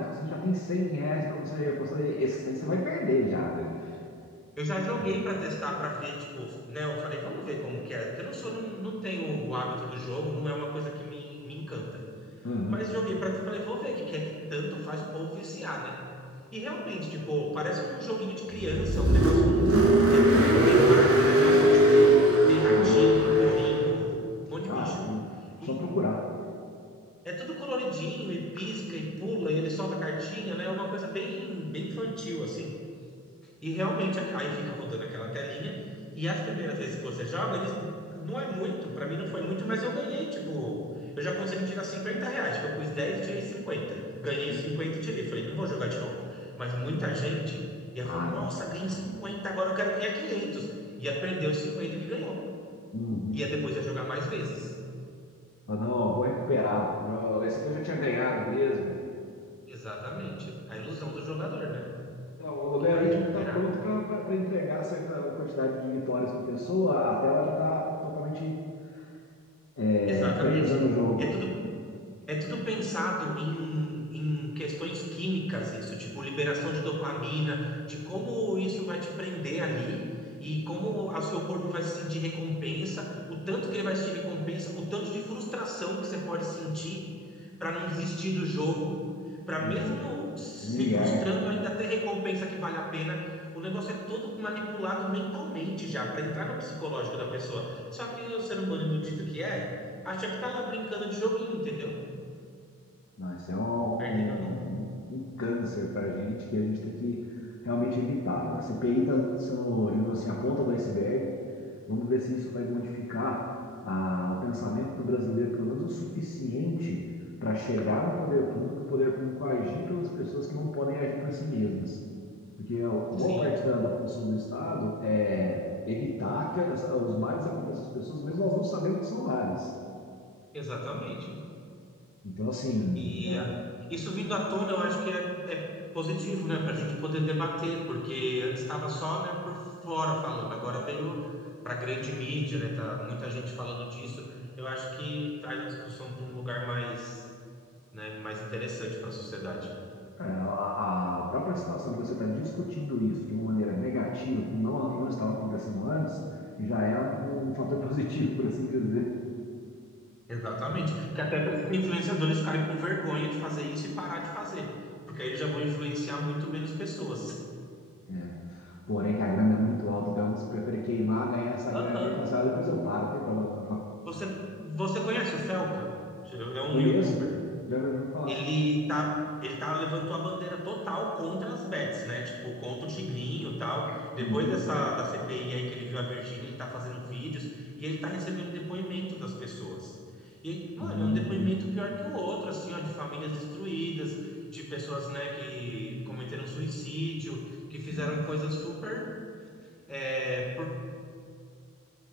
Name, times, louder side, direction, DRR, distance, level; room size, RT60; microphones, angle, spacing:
voice 1, 0.0-4.0 5.0-5.1 12.4-12.9 22.7-23.1 24.7-25.4 25.6-26.3 48.0-48.4 52.9-53.4 55.7-59.0 62.4-68.6 68.9-69.1 69.8-71.3 89.6-90.0 90.6-91.3 103.2-111.3 111.9-113.5 113.8-117.1 117.4-122.0 122.6-129.7 132.2-133.5 150.2-156.2 156.6-159.2 168.1-173.9 176.7-177.2 177.7-178.5 184.2-184.6 190.8-191.5 197.9-198.1, left 2 dB, 55° left, -2 dB, 0.5 m, -29 dB
voice 2, 4.6-12.0 12.7-16.1 16.5-24.1 24.5-25.0 25.6-25.8 27.2-32.7 33.6-35.8 36.1-47.6 47.9-50.7 51.0-52.4 53.3-54.7 59.7-62.0 62.9-63.6 70.1-70.8 71.2-71.5 72.3-80.0 80.4-87.1 87.3-89.0 89.5-93.2 93.5-99.7 100.0-102.0 104.0-104.6 123.3-123.5 130.5-131.4 132.9-133.5 133.9-135.6 135.9-141.2 141.6-147.2 147.9-149.7 160.3-164.7 165.1-167.3 171.7-172.1 174.0-175.9 176.2-177.3 178.3-179.1 179.4-189.9 190.4-199.0 199.9-200.7, equal, 5° left, -3 dB, 0.9 m, -33 dB
Car, 18.5-24.0, equal, 75° right, 1.1 m, -20 dB
6.6 x 4.5 x 4.7 m, 2.3 s
head